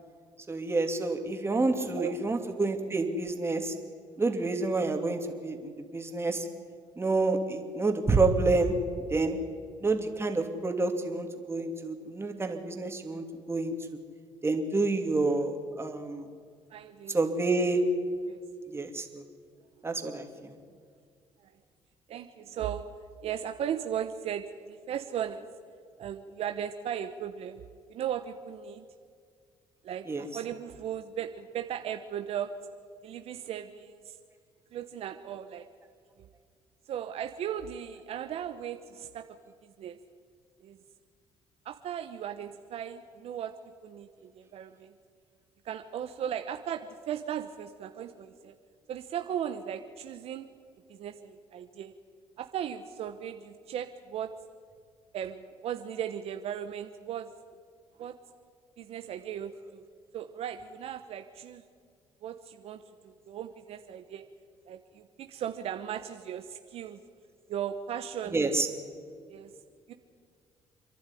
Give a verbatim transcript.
So yeah, so if you want to if you want to go into a business, know the reason why you're going to be in the business, know know the problem, then know the kind of product you want to go into, know the kind of business you want to go into, then do your um survey. Yes, so that's what I feel. Thank you. So, yes, according to what you said, the first one is um, you identify a problem. You know what people need, like Yes. affordable food, be- better air products, delivery service, clothing, and all. Like, okay. So I feel the another way to start up a business is after you identify, you know what people need in the environment. You can also like after the first that's the first one according to what you said. So the second one is like choosing the business i- idea. After you've surveyed, you've checked what um what's needed in the environment, what's what business idea you want to do. So right, you now have to like choose what you want to do, your own business idea. Like you pick something that matches your skills, your passion. Yes. Yes. You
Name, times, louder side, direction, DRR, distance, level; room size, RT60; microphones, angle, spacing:
voice 1, 0.5-3.7 4.2-6.5 7.0-8.7 9.1-9.4 9.8-13.7 14.4-16.3 17.1-17.8 18.7-19.2 19.8-20.5 30.1-30.2 68.3-68.7, right 3 dB, 20° right, 4 dB, 2.9 m, -28 dB
voice 2, 1.8-2.1 16.7-17.2 18.3-18.4 21.4-21.5 22.1-22.9 23.2-25.5 26.0-27.6 27.9-28.8 29.8-32.6 33.0-34.2 34.7-35.7 36.2-36.3 36.9-40.0 40.6-40.8 41.6-43.5 43.8-44.9 45.6-48.6 48.9-50.5 50.9-51.9 52.4-54.4 55.1-57.3 58.0-58.2 58.8-59.9 60.1-61.6 62.2-64.2 64.7-67.0 67.5-68.4 69.3-69.5 69.9-70.0, right 9 dB, 65° right, 8 dB, 1.0 m, -37 dB
27.5 x 11.5 x 10.0 m, 2.1 s
supercardioid pair, 85°, 11 cm